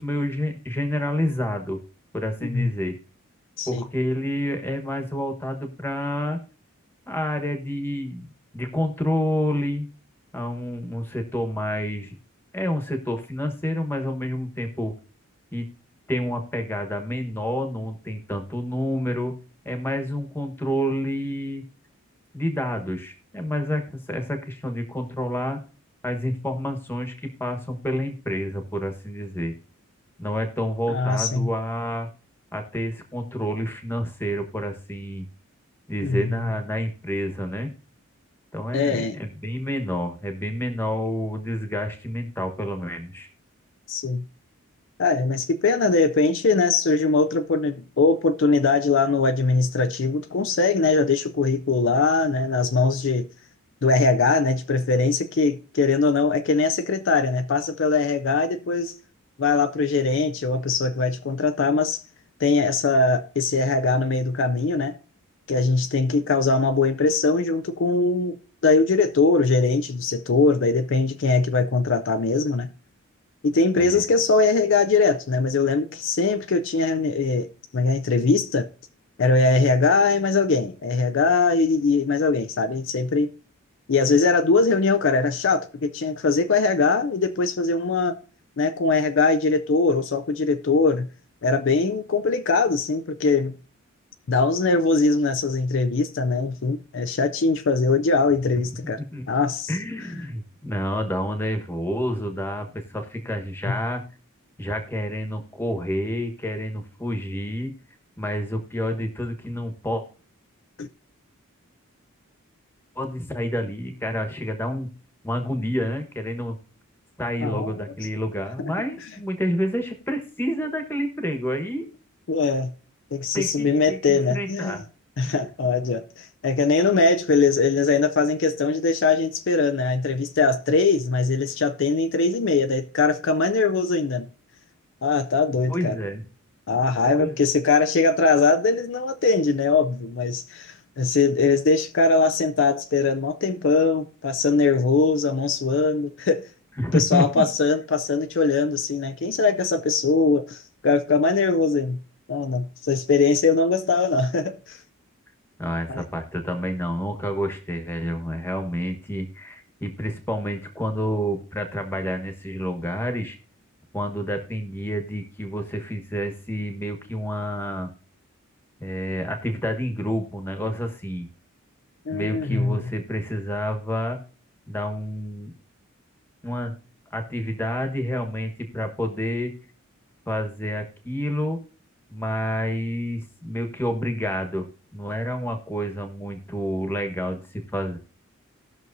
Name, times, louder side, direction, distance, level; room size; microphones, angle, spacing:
voice 1, 0.0-1.8 2.1-3.0 3.7-6.4 7.1-8.3 8.5-9.9 10.3-12.2 12.5-14.9 15.5-15.7 16.1-19.4 19.6-21.6 22.3-25.6 26.0-29.5 30.2-32.1 32.5-35.3 35.9-37.7 38.5-43.3 73.7-74.0 99.1-99.3 99.7-104.0 104.6-107.7 108.2-110.0 112.9-114.9 115.2-116.6 117.2-121.9 123.3-124.8 125.2-125.3 135.7-136.2 137.1-137.3 146.8-147.4 155.6-163.4 163.9-167.9 168.8-171.3 172.1-174.2 174.7-175.5 176.4-176.7 177.1-179.5 180.3-181.6 182.1-188.0, equal, 10° left, 1.3 m, -28 dB
voice 2, 30.9-31.5 36.0-36.4 38.7-39.2 43.9-44.2 45.0-53.3 53.8-58.9 59.4-62.0 62.4-64.9 65.5-72.7 73.4-78.7 79.2-83.3 83.9-88.2 88.6-91.1 91.4-93.5 94.3-99.0 99.3-99.7 103.7-103.8 110.8-110.9 117.4-117.8 122.3-122.7 123.1-124.8 125.2-134.3 135.0-135.9 136.7-146.5 146.9-152.0 152.3-154.8 155.9-156.0 172.1-172.8, left 4 dB, 55° left, 0.4 m, -21 dB
18.5 x 6.2 x 2.6 m
head